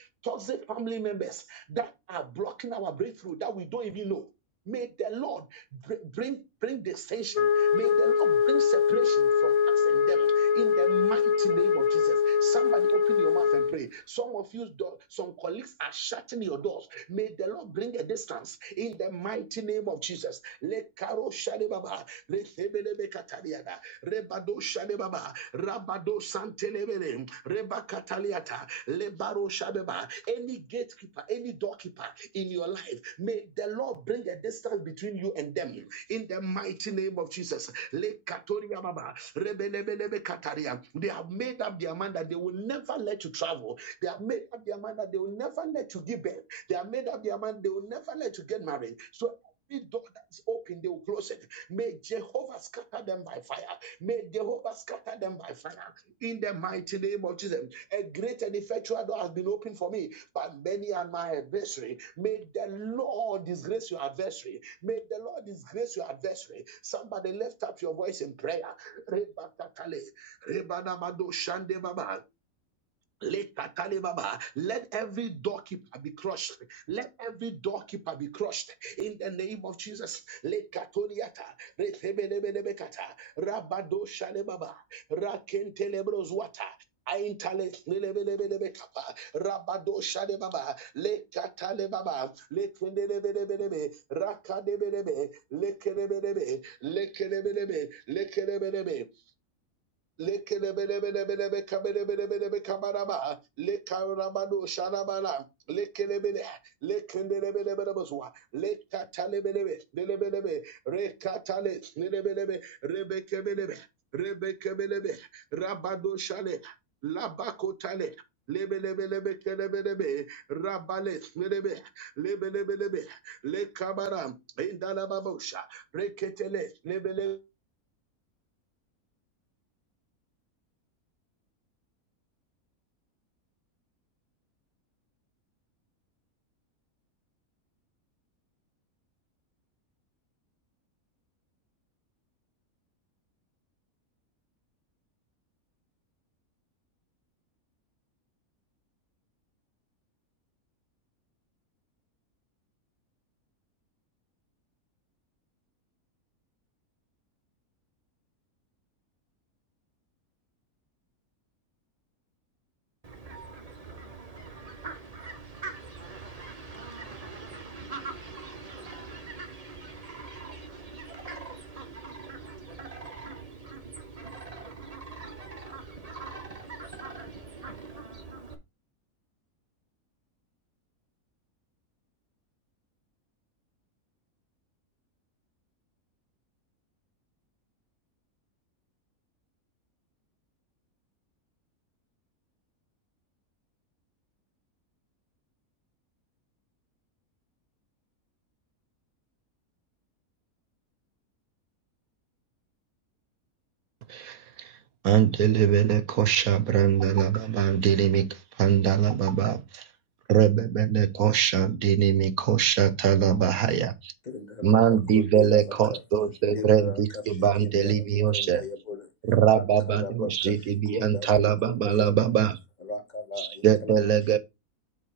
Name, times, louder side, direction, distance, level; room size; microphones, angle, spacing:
voice 1, 0.0-4.3 4.7-49.4 49.7-50.0 50.3-55.9 56.2-72.2 73.2-86.8 87.1-99.1 100.2-113.9 114.1-116.7 117.0-118.1 118.5-127.4, right 7 dB, 90° right, 1.4 m, -33 dB
Wind instrument woodwind instrument, 7.3-13.8, left 7 dB, 70° left, 1.2 m, -23 dB
Fowl, 163.0-178.5, right 4 dB, 30° right, 1.1 m, -42 dB
voice 2, 205.0-208.3 208.6-209.8 210.3-214.1 214.6-218.6 219.3-222.6 223.4-224.4, right 9 dB, 70° right, 1.2 m, -22 dB
voice 3, 214.2-216.0 216.4-219.1 219.5-222.4 222.8-224.4, left 3 dB, 30° left, 1.2 m, -36 dB
7.2 x 4.4 x 4.8 m
omnidirectional pair, 1.6 m